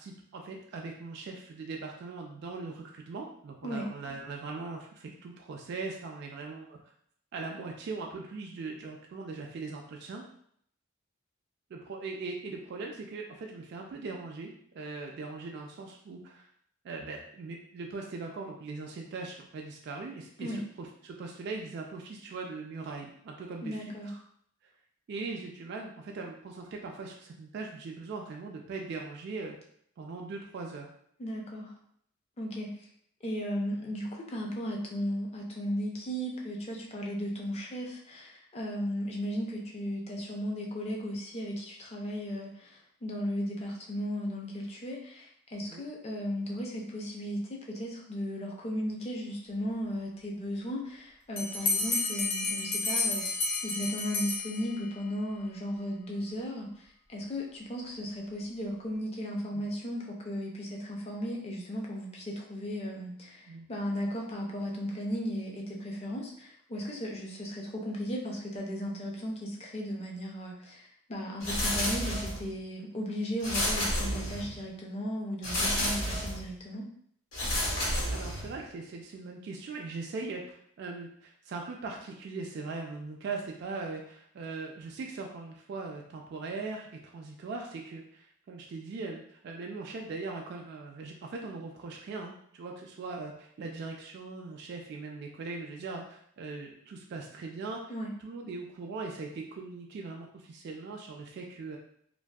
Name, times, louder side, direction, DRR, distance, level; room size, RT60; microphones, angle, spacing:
voice 1, 0.0-6.8 7.3-10.2 11.7-16.4 16.8-24.2 25.1-29.6 30.0-30.9 45.7-45.8 59.5-59.6 63.5-63.7 77.9-86.9 87.1-97.9 98.2-101.8, right 3 dB, 55° right, 1 dB, 0.3 m, -40 dB
voice 2, 23.6-24.1 31.2-31.8 32.4-32.7 33.2-76.9 97.9-98.1, equal, 30° left, -1 dB, 0.4 m, -36 dB
Bell, 51.4-55.0, left 3 dB, 85° left, 0.6 m, -31 dB
sound 1, 71.4-72.5 73.4-74.6 75.4-76.5 77.3-78.6, equal, 70° left, 1.3 m, -31 dB
2.6 x 2.3 x 2.2 m, 0.67 s
head